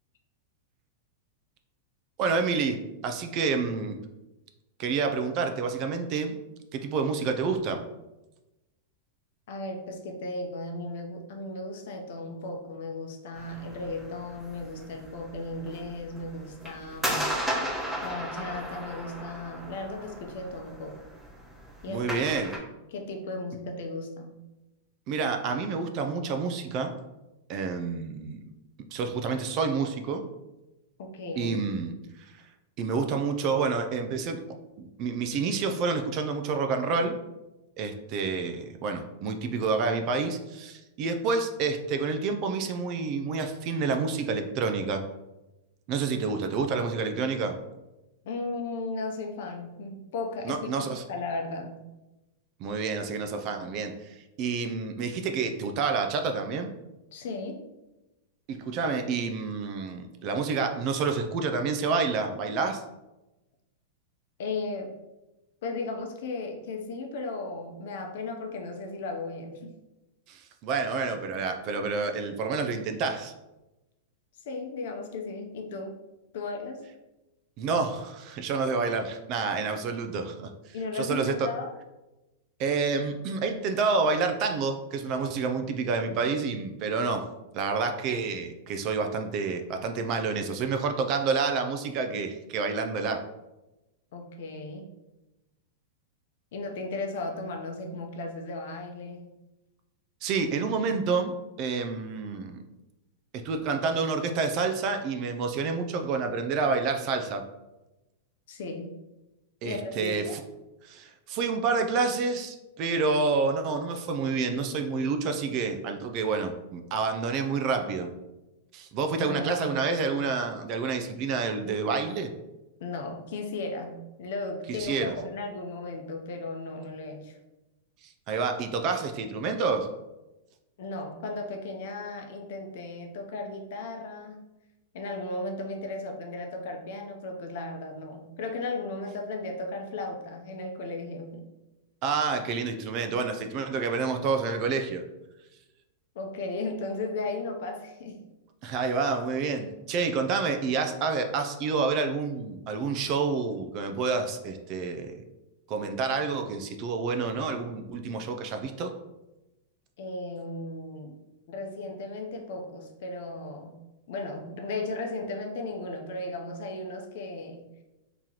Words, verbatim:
Bueno, Emily, así que mm, quería preguntarte básicamente qué tipo de música te gusta. A ver, pues qué te digo, a mí me, gu- a mí me gusta de todo un poco, me gusta el reggaetón, me gusta el pop en inglés, me gusta la bachata, me gusta, la verdad que escucho de todo un poco. ¿Y a Muy ti? bien. ¿Qué tipo de música te gusta? Mira, a mí me gusta mucha música. em, yo justamente soy músico Ok, y, mm, y me gusta mucho. Bueno, empecé. mi- mis inicios fueron escuchando mucho rock and roll. Este, bueno, muy típico de acá de mi país. Y después, este, con el tiempo me hice muy, muy afín de la música electrónica. No sé si te gusta. ¿Te gusta la música electrónica? mm, no soy fan, mm, poca, No, escucho no sos. poca, la verdad. Muy bien, así que no sos fan, bien. Y mm, me dijiste que te gustaba la bachata también. Sí, Y escúchame, y mm, la música no solo se escucha, también se baila. ¿Bailás? eh, pues digamos que, que sí, pero me da pena porque no sé si lo hago bien. Bueno, bueno, pero, la- pero, pero el, por lo menos lo intentás. Sí, digamos que sí. ¿Y tú? ¿Tú bailas? No, yo no sé bailar, nada, en absoluto. ¿Y no lo Yo has solo sé esto. intentado? Eh, he intentado bailar tango, que es una música muy típica de mi país, y- pero no. La verdad es que, que soy bastante, bastante malo en eso. Soy mejor tocándola la música que, que bailándola. Ok. ¿Y no te interesaba tomar, no sé, como clases de baile? Sí, en un momento em, estuve cantando en una orquesta de salsa y me emocioné mucho con aprender a bailar salsa. Sí. ¿Y eso Este, sirve? fu- fui a un par de clases, pero no, no me fue muy bien. No soy muy ducho, así que al toque, bueno, abandoné muy rápido. ¿Vos fuiste a alguna clase alguna vez de alguna, de alguna disciplina de, de baile? No, quisiera. Lo tengo Quisieras. pensado en algún momento, pero no, no lo he hecho. Ahí va. ¿Y tocás este instrumentos? No, cuando pequeña intenté tocar guitarra. En algún momento me interesó aprender a tocar piano, pero pues la verdad no. Creo que en algún momento aprendí a tocar flauta en el colegio. Ah, qué lindo instrumento. Bueno, ese instrumento que aprendemos todos en el colegio. Ok, entonces de ahí no pasé. Ahí va, muy bien. Che, y contame, ¿y has, has- has ido a ver algún, algún show que me puedas este, comentar algo que si estuvo bueno o no? ¿Algún último show que hayas visto? Em, recientemente pocos, pero bueno, de hecho recientemente ninguno, pero digamos hay unos que,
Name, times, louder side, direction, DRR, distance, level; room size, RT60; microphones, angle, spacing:
voice 1, 2.2-4.0 4.8-6.4 6.7-7.8 21.9-22.5 25.1-26.9 27.5-28.4 28.9-30.2 31.4-32.3 32.8-34.4 34.8-37.2 37.8-45.1 45.9-47.6 50.4-51.0 52.6-56.7 58.5-62.8 70.3-73.3 77.6-81.5 82.6-87.3 87.5-93.2 100.2-102.6 103.3-107.4 109.6-110.4 110.8-118.1 118.7-122.3 124.7-125.2 128.0-129.9 142.0-145.0 148.6-155.2 155.7-158.9, right 4 dB, 35° right, 6 dB, 0.4 m, -29 dB
voice 2, 9.5-17.3 18.0-21.0 21.8-22.2 22.9-24.4 31.0-31.6 48.2-51.8 57.1-57.6 64.4-64.9 65.6-69.8 74.4-76.0 76.3-76.8 80.7-81.8 94.1-94.8 96.5-99.3 108.5-108.9 109.6-110.4 119.2-119.7 122.8-127.4 130.8-134.4 134.9-141.5 146.1-148.2 160.0-161.2 161.5-163.7 164.1-167.6, left 2 dB, 65° left, 3 dB, 0.7 m, -35 dB
sound 1, 13.3-22.6, right 1 dB, 5° right, 1.0 m, -36 dB
3.0 x 2.9 x 3.8 m, 1.0 s
supercardioid pair, 155°, 0 cm